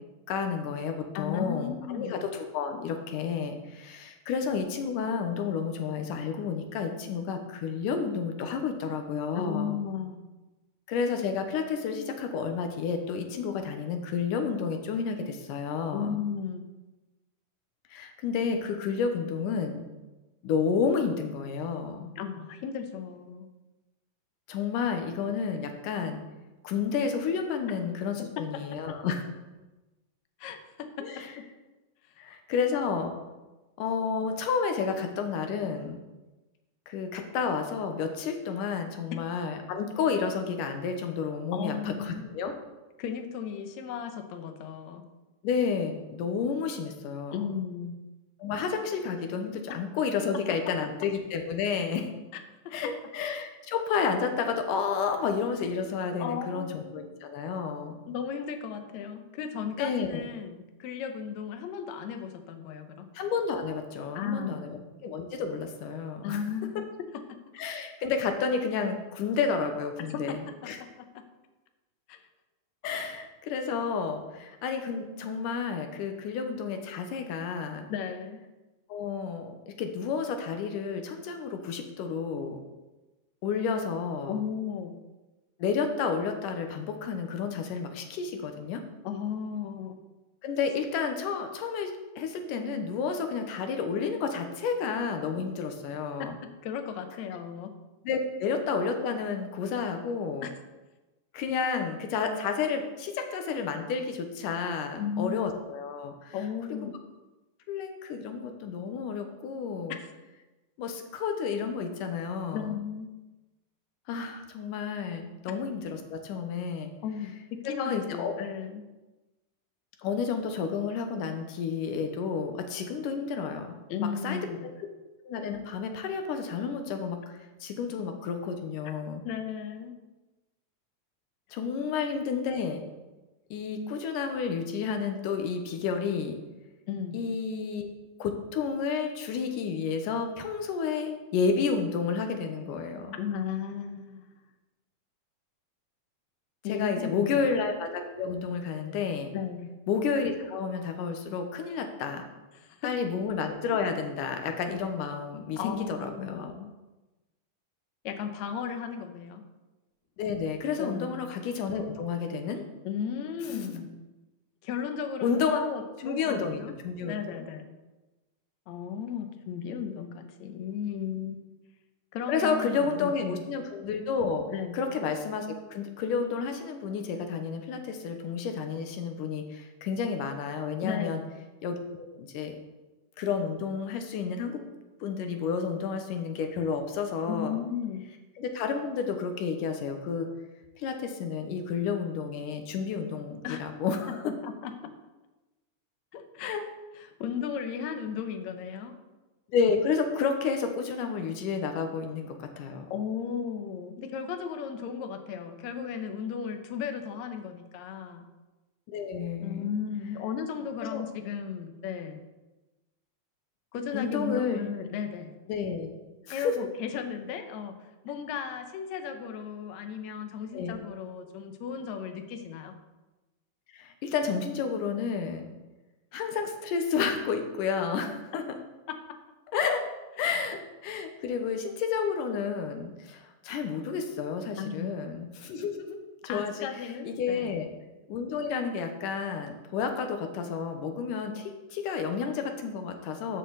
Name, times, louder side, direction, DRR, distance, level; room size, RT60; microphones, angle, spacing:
voice 1, 0.3-9.7 10.9-16.2 17.9-19.9 20.4-22.1 24.5-26.2 26.6-29.2 31.0-31.3 32.2-33.1 33.8-36.0 36.9-42.5 45.4-47.5 48.4-52.1 52.7-58.0 59.8-60.2 63.1-66.4 67.6-70.4 70.7-70.8 72.8-77.9 78.9-82.6 83.4-84.4 85.6-88.8 90.4-96.4 98.0-100.5 101.3-106.4 106.8-106.9 107.7-110.0 110.8-112.8 114.1-116.9 117.6-118.3 120.0-124.7 125.2-129.2 131.5-132.8 133.5-136.4 137.1-137.9 138.2-143.2 146.7-149.3 149.9-152.2 152.8-156.5 160.2-162.6 163.4-163.7 165.2-165.6 166.0-167.5 172.3-174.5 174.7-181.2 181.6-182.6 183.2-184.6 185.0-187.6 188.4-190.3 190.8-194.2 196.4-196.6 199.5-202.9 208.9-209.7 210.9-211.0 213.9-214.7 215.5-215.9 216.3-216.7 220.5-220.8 223.7-225.5 226.1-228.4 229.5-229.8 230.2-236.0 236.2-236.7 237.0-237.7 238.1-243.4, left 6 dB, 90° left, 6 dB, 2.5 m, -31 dB
voice 2, 1.1-2.2 9.4-10.2 15.9-16.7 22.2-23.5 30.4-31.0 41.5-42.3 43.0-45.0 47.3-48.0 52.7-52.8 56.2-57.1 58.1-63.1 64.2-64.9 66.2-66.8 70.1-70.4 70.6-70.7 71.0-71.2 72.1-72.3 77.9-78.4 84.3-84.9 89.0-90.0 96.2-96.3 96.6-97.7 100.4-100.5 105.0-105.5 106.3-107.0 112.5-113.1 117.0-117.3 117.6-118.8 123.9-124.6 129.3-129.9 136.9-137.2 143.2-144.3 146.6-147.3 149.3-149.7 152.5-152.9 155.6-156.7 158.0-159.4 160.8-161.1 162.8-163.9 164.6-166.7 167.1-167.7 168.7-171.4 172.1-173.4 174.5-174.8 180.8-181.3 187.3-188.0 193.4-193.6 194.4-194.9 196.1-196.6 197.0-198.9 202.9-208.3 209.4-212.2 213.7-215.3 216.3-222.7 234.6-235.0 236.3-237.6, left 8 dB, 70° left, 6 dB, 2.0 m, -35 dB
13.0 x 6.7 x 3.9 m, 1.1 s
omnidirectional pair, 3.6 m